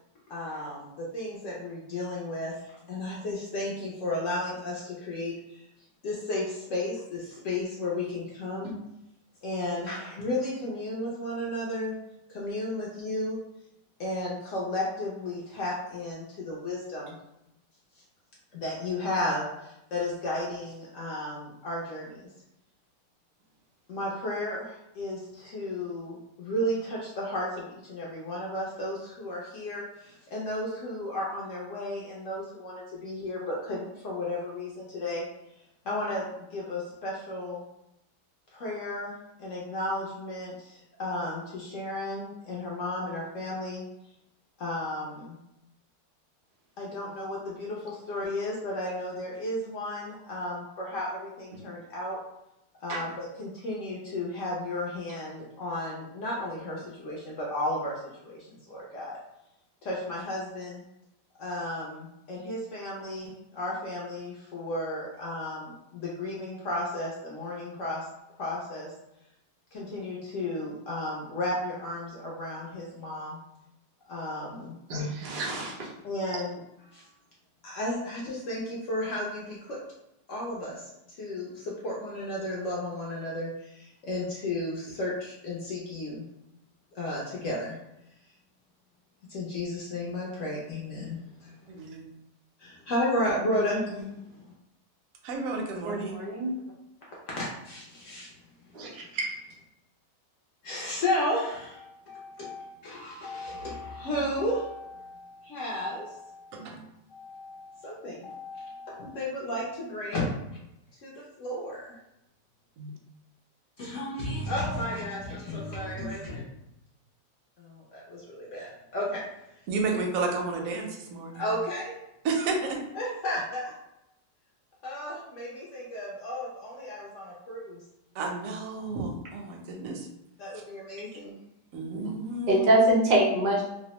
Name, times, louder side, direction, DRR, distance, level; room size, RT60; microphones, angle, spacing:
voice 1, 0.3-5.7 6.0-8.8 9.4-11.9 12.3-13.4 14.0-17.1 17.9-18.0 18.5-22.1 23.9-35.3 35.8-37.6 38.5-39.1 39.4-43.8 44.6-45.4 46.8-52.2 52.8-59.2 59.8-60.8 61.4-68.0 68.4-68.9 69.7-73.4 74.1-74.8 76.0-77.1 77.6-79.8 80.3-80.9 81.2-86.2 86.9-87.8 89.3-91.6 92.6-94.5 97.3-98.3 100.6-106.7 107.1-110.3 111.0-111.1 111.4-112.0 113.8-116.4 117.6-119.2 121.3-122.0 122.9-123.7 124.8-127.8 130.4-131.4, left 1 dB, 70° left, -4 dB, 0.7 m, -33 dB
voice 2, 74.9-75.9 93.4-93.5 95.8-96.5 98.7-98.9 99.1-99.3 131.9-132.1 132.5-133.6, right 1 dB, 90° right, -4 dB, 0.4 m, -25 dB
voice 3, 91.7-92.1 95.2-96.2 106.5-106.8 112.8-112.9 119.7-121.5 122.2-122.8 128.1-130.1 131.7-132.6, right 3 dB, 70° right, 1 dB, 0.8 m, -32 dB
2.7 x 2.0 x 2.9 m, 0.85 s
omnidirectional pair, 1.8 m